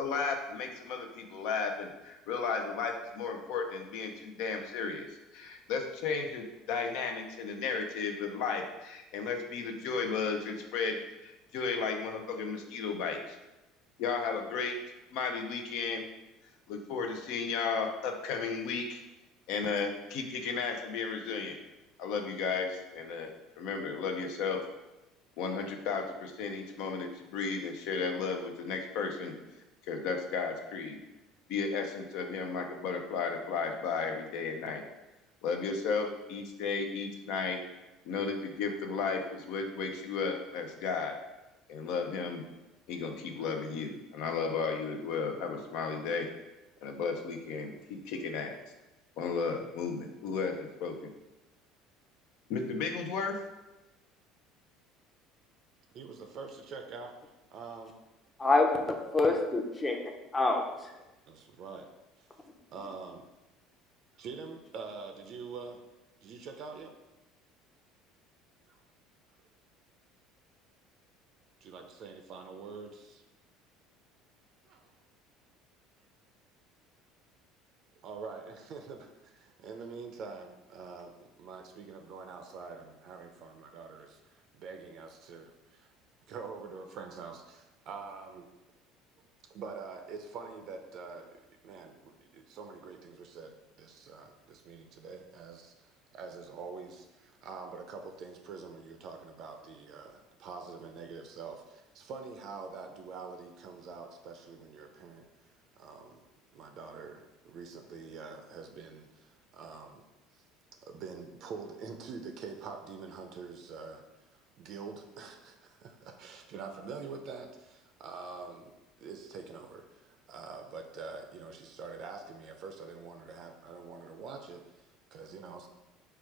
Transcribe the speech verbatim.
laugh, make some other people laugh, and realize that life is more important than being too damn serious. Let's change the dynamics and the narrative of life, and let's be the joy lugs and spread joy like motherfucking mosquito bites. Y'all have a great, smiley weekend. Look forward to seeing y'all upcoming week, and uh, keep kicking ass and being resilient. I love you guys, and uh, remember, love yourself one hundred thousand percent each moment that you breathe, and share that love with the next person, because that's God's creed. Be an essence of him like a butterfly that flies by every day and night. Love yourself each day, each night. Know that the gift of life is what wakes you up. That's God. And love him. He gonna keep loving you. And I love all you as well. Have a smiley day and a blessed weekend. Keep kicking ass. One love, movement. Who hasn't spoken? Mister Bigglesworth? He was the first to check out. Um, I was the first to check out. That's right. Um, Cheatham, uh, did you uh, did you check out yet? Would you like to say any final words? All right. In the meantime, uh, Mike, speaking of going outside and having fun, my daughter is begging us to go over to a friend's house. Um, but uh, it's funny that, uh, man, so many great things were said this uh, this meeting today, as as is always. Um, but a couple things, Prism, when you're talking about the uh, positive and negative self. It's funny how that duality comes out, especially when you're a parent. Um, my daughter recently uh, has been um, been pulled into the K-pop Demon Hunters uh, guild. If you're not familiar with that, um, it's taken over. Uh, but uh, you know, she started asking me. At first, I didn't want her to have. I didn't want her to watch it because you know,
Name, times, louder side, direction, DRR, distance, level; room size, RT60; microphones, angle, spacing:
voice 1, 0.0-5.1 5.3-13.2 14.0-14.8 15.1-16.0 16.7-19.0 19.5-21.6 22.0-23.3 23.6-24.6 25.4-29.3 29.9-31.0 31.5-34.8 35.4-37.6 38.0-41.2 41.7-42.4 42.9-46.3 46.8-48.6 49.2-51.1 52.5-53.4, left 5 dB, 70° left, 5 dB, 0.6 m, -34 dB
voice 2, 55.9-57.1 57.5-57.9 61.3-61.9 62.2-62.4 62.7-63.2 64.1-65.8 66.2-66.9 68.7-68.8 71.6-73.2 74.7-74.9 78.0-85.9 86.3-88.5 89.5-105.3 105.7-106.2 106.5-110.0 110.3-110.4 110.8-125.7, right 4 dB, 55° right, 5 dB, 0.5 m, -45 dB
voice 3, 58.4-60.9, left 3 dB, 20° left, 3 dB, 0.6 m, -27 dB
4.4 x 2.4 x 4.6 m, 1.0 s
supercardioid pair, 110°, 0 cm